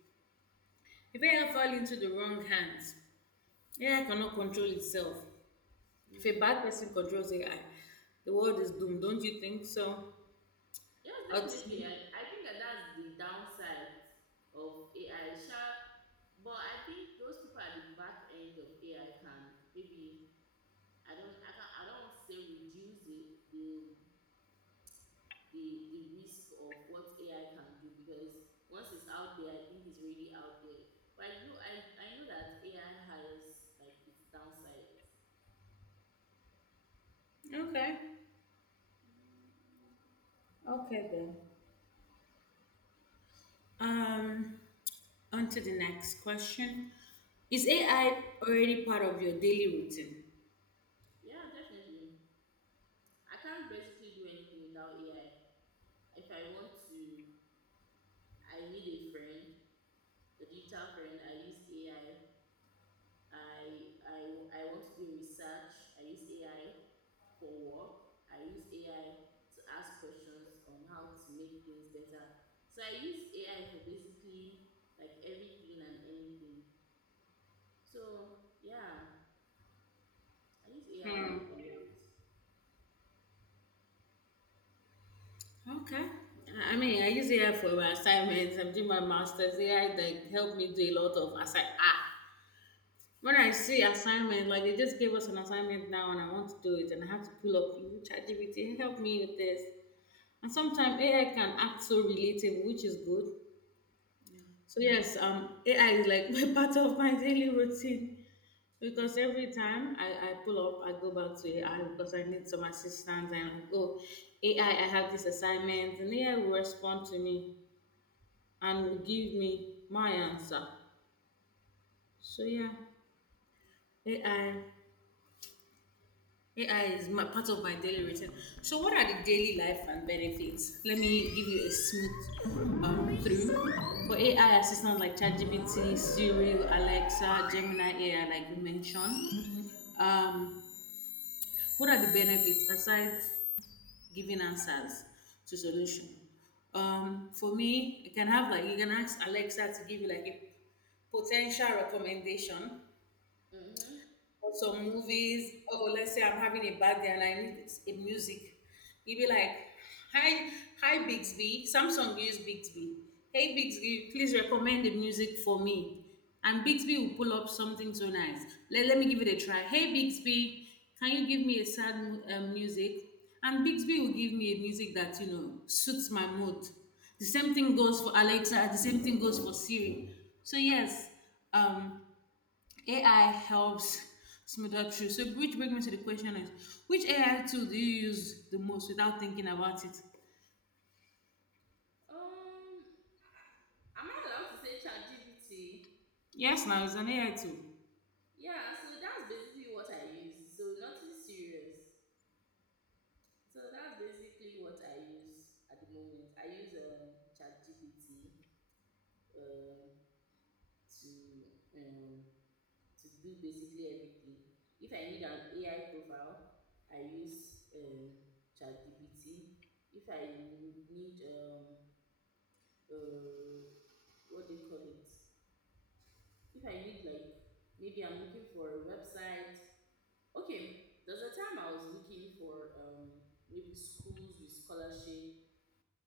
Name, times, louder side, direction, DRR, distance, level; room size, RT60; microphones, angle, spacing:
voice 1, 1.1-2.8 3.8-5.2 6.2-8.0 8.3-10.1 11.3-11.8 37.4-38.0 40.6-41.4 43.8-44.5 45.3-47.1 47.5-50.2 81.0-81.4 85.7-86.1 86.5-92.1 93.2-99.6 100.4-103.3 104.8-108.2 108.8-117.4 118.6-119.6 119.9-120.7 122.2-122.8 124.1-124.7 126.6-132.2 132.8-133.6 134.1-139.3 139.9-140.5 141.6-143.3 144.1-145.0 145.5-146.2 146.7-150.3 151.1-152.8 154.4-158.4 158.8-163.0 163.3-165.9 166.4-168.4 168.7-170.7 171.0-173.0 173.4-176.6 177.2-180.1 180.5-181.0 181.5-181.9 182.9-189.9 196.3-197.6, left 3 dB, 40° left, 7 dB, 2.2 m, -32 dB
voice 2, 6.1-6.4 11.0-13.9 14.5-15.8 16.4-20.2 21.0-24.1 25.5-28.4 28.7-30.9 31.2-33.9 34.3-34.9 39.0-40.0 51.2-52.1 53.3-55.3 56.1-57.3 58.4-59.5 60.4-62.2 63.3-66.7 67.4-67.9 68.3-69.2 69.5-72.3 72.7-74.6 75.0-76.6 77.9-78.3 78.6-79.1 80.6-82.1 104.2-104.5 108.9-109.2 140.2-140.5 153.5-154.0 192.1-192.9 193.2-193.6 193.9-195.9 198.3-201.9 203.5-208.3 209.3-209.9 210.9-212.3 213.0-214.4 214.8-216.4 216.9-218.2 218.5-219.5 219.9-221.8 222.9-225.2 226.0-226.2 226.5-227.4 227.8-229.6 230.3-230.7 231.1-235.3, right 1 dB, 45° right, 2 dB, 2.9 m, -49 dB
sound 1, 127.9-138.3 138.8-145.0, left 6 dB, 60° left, 1.3 m, -36 dB
24.5 x 15.0 x 9.1 m, 0.93 s
head